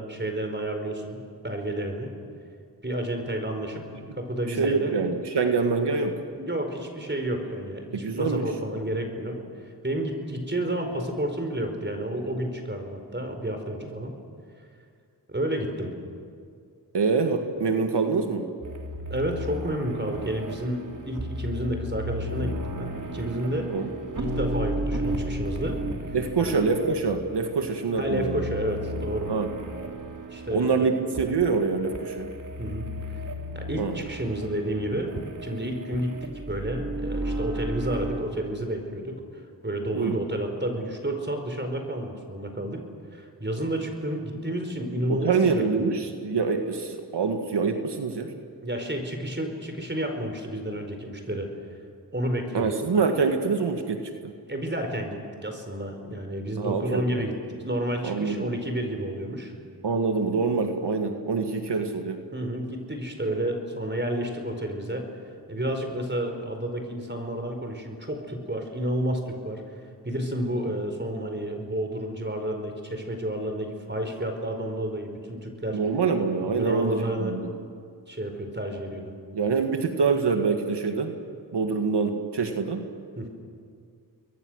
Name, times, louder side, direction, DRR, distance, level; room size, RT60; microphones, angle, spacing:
voice 1, 0.0-2.1 2.8-3.8 4.1-4.9 6.3-9.4 9.8-14.1 15.3-15.9 19.1-23.7 24.2-25.8 26.4-26.6 28.0-29.3 30.3-30.9 32.6-32.9 33.5-35.1 35.4-39.2 39.6-42.8 43.1-45.6 48.6-51.5 52.1-52.7 54.5-57.4 57.6-59.5 62.3-65.1 65.5-69.6 70.0-75.8 76.5-77.4 78.1-79.1 83.2-83.3, right 1 dB, 25° right, 4 dB, 4.8 m, -30 dB
voice 2, 4.5-6.2 7.9-8.5 16.9-18.5 23.6-23.9 26.1-28.5 29.3-29.5 30.5-32.3 33.8-34.0 39.9-40.1 45.1-48.3 52.5-54.3 56.6-57.2 58.0-58.5 59.8-62.2 75.7-77.5 79.3-81.1 81.5-82.9, right 4 dB, 75° right, 5 dB, 1.8 m, -25 dB
sound 1, 18.6-38.2, equal, 50° right, 3.4 m, -34 dB
29.5 x 21.5 x 6.5 m, 2.2 s
cardioid pair, 40°, 41 cm